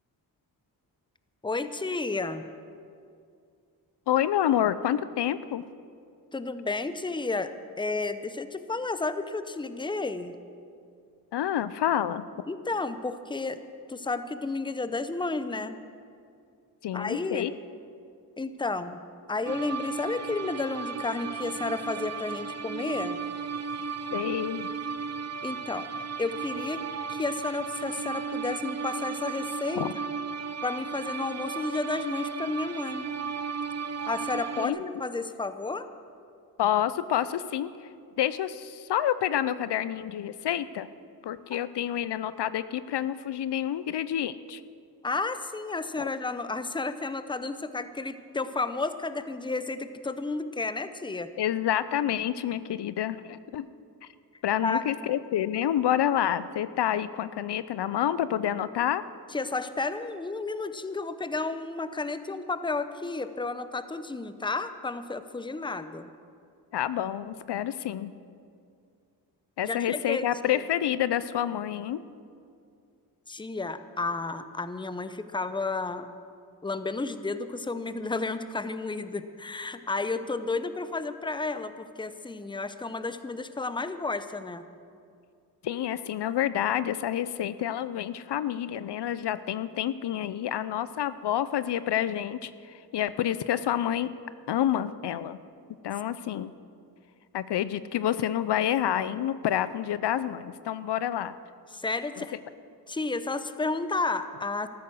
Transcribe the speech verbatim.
Oi, tia. Oi, meu amor, quanto tempo? Tudo bem, tia? É, deixa eu te falar, sabe que eu te liguei? Ah, fala. Então, porque tu sabe que domingo é dia das mães, né? Sim, sei. Aí, então, aí eu lembrei, sabe aquele medalhão de carne que a senhora fazia pra gente comer? Sei. Então, eu queria que a senhora, se a senhora pudesse me passar essa receita para mim fazer no almoço do dia das mães para minha mãe. A senhora pode me fazer esse favor? Posso, posso sim. Deixa só eu pegar meu caderninho de receita, porque eu tenho ele anotado aqui para não fugir nenhum ingrediente. Ah, sim, a senhora já, ano- a senhora tem anotado no seu ca- aquele teu famoso caderno de receita que todo mundo quer, né, tia? Exatamente, minha querida. Para nunca Ah, esquecer, né? Um Bora lá. Você tá aí com a caneta na mão para poder anotar? tia, só espera um, um minutinho que eu vou pegar uma caneta e um papel aqui para eu anotar tudinho, tá? Para não fu- fugir nada. Tá bom, espero sim. Já Essa receita cheguei, é a tia. preferida da sua mãe, hein? Tia, a, a minha mãe ficava lambendo os dedos com o seu medalhão de carne moída. Aí eu tô doida para fazer para ela, porque assim, eu acho que é uma das comidas que ela mais gosta, né? Sim, assim, na verdade, essa receita ela vem de família, né? Ela já tem um tempinho aí. A nossa avó fazia pra gente e é por isso que a sua mãe ama ela. Então, assim, acredito que você não vai errar, hein, no prato no Dia das Mães. Então, bora lá. Sério, tia? Você vai- Tia, só se perguntar,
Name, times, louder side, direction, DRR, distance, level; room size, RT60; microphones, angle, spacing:
voice 1, 1.4-2.4 6.3-10.3 12.5-13.6 13.9-15.8 16.9-17.5 18.4-19.0 19.3-23.2 25.4-25.9 26.2-26.8 27.1-29.9 30.6-33.1 34.1-35.9 45.0-51.3 54.6-54.8 59.3-66.1 69.6-70.6 73.3-76.1 76.6-84.6 101.7-102.3 102.9-104.7, left 3 dB, 10° left, 11 dB, 0.7 m, -32 dB
voice 2, 4.1-5.6 11.3-12.3 16.8-17.5 24.1-24.7 29.8-29.9 34.6-34.8 36.6-37.7 38.2-40.9 41.2-44.6 46.0-46.1 51.4-53.7 54.4-59.0 66.7-68.1 69.6-72.0 85.6-94.1 94.5-95.4 95.8-96.5 97.3-101.3, left 11 dB, 80° left, 15 dB, 0.6 m, -28 dB
sound 1, 19.5-34.7, right 5 dB, 40° right, 0.7 m, -35 dB
14.5 x 13.0 x 6.3 m, 2.4 s
wide cardioid pair, 85°, 40 cm